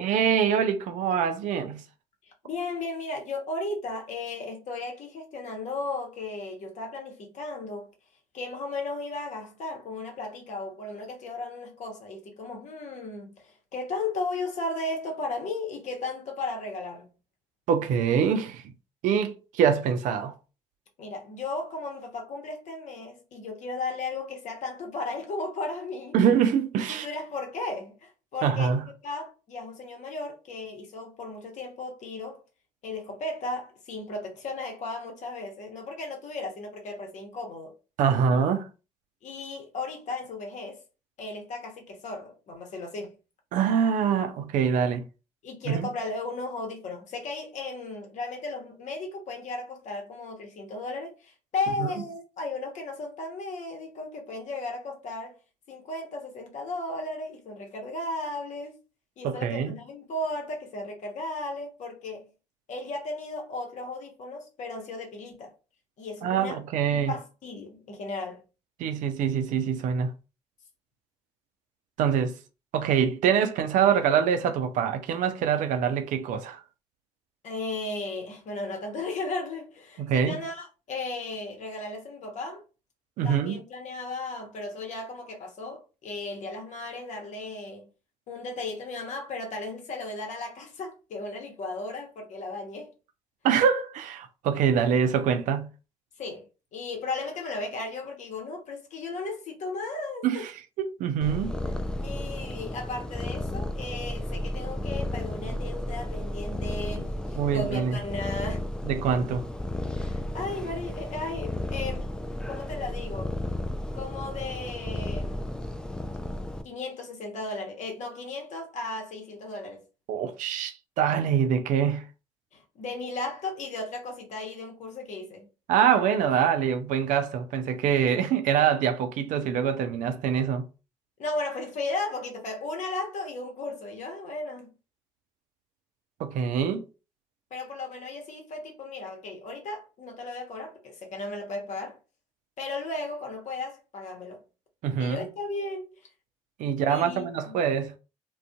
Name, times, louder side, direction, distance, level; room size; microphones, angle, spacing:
voice 1, 0.0-1.8 17.7-18.7 19.0-20.3 26.1-27.1 28.4-28.9 38.0-38.7 43.5-45.0 45.7-45.9 51.8-51.9 59.2-59.8 66.2-67.1 68.8-70.1 72.0-72.4 72.7-76.6 80.0-80.4 83.2-83.6 93.4-95.7 100.2-100.5 100.8-101.6 107.4-108.0 108.8-109.5 120.1-122.1 125.7-130.7 136.2-136.8 144.8-145.3 146.6-147.9, right 8 dB, 65° right, 0.4 m, -25 dB
voice 2, 2.2-7.9 8.3-17.1 21.0-26.2 26.9-32.4 32.8-37.7 39.2-40.8 41.2-43.2 44.8-44.9 45.4-55.4 55.7-58.8 59.2-62.3 62.7-65.5 66.0-66.6 66.9-68.4 77.4-82.6 83.2-87.9 88.3-92.9 94.7-94.8 96.2-96.5 96.7-100.5 102.0-108.7 110.0-112.1 112.5-113.3 113.9-115.5 116.6-119.8 122.5-125.4 131.2-134.7 137.5-142.0 142.6-144.4 145.0-146.1 146.9-147.5, left 2 dB, 60° left, 0.9 m, -35 dB
Purr, 101.2-116.6, left 1 dB, 5° left, 0.3 m, -33 dB
2.5 x 2.2 x 2.2 m
hypercardioid pair, 45°, 14 cm